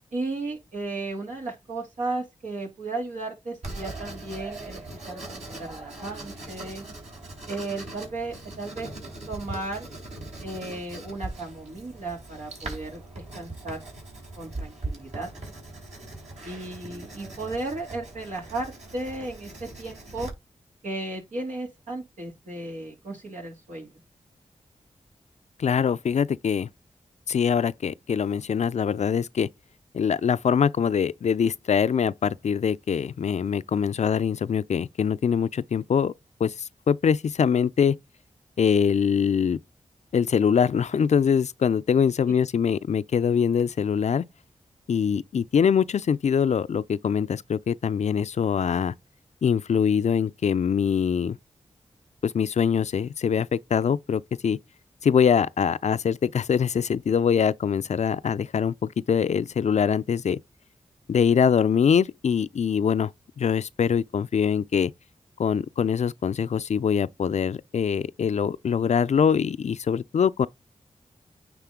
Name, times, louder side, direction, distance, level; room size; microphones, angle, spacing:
voice 1, 0.1-6.9 7.5-8.9 9.3-9.9 10.4-13.8 14.4-15.3 16.4-20.3 20.8-23.9 42.2-42.3, right 2 dB, 85° right, 3.0 m, -35 dB
Writing, 3.6-20.3, right 2 dB, 65° right, 3.8 m, -40 dB
voice 2, 25.6-26.7 27.3-29.5 29.9-36.1 36.4-38.0 38.6-39.6 40.1-44.2 44.9-48.9 49.4-51.4 52.2-54.6 55.0-60.4 61.1-63.1 63.4-64.9 65.4-70.5, left 7 dB, 65° left, 0.4 m, -23 dB
9.2 x 3.6 x 3.7 m
cardioid pair, 50°, 13 cm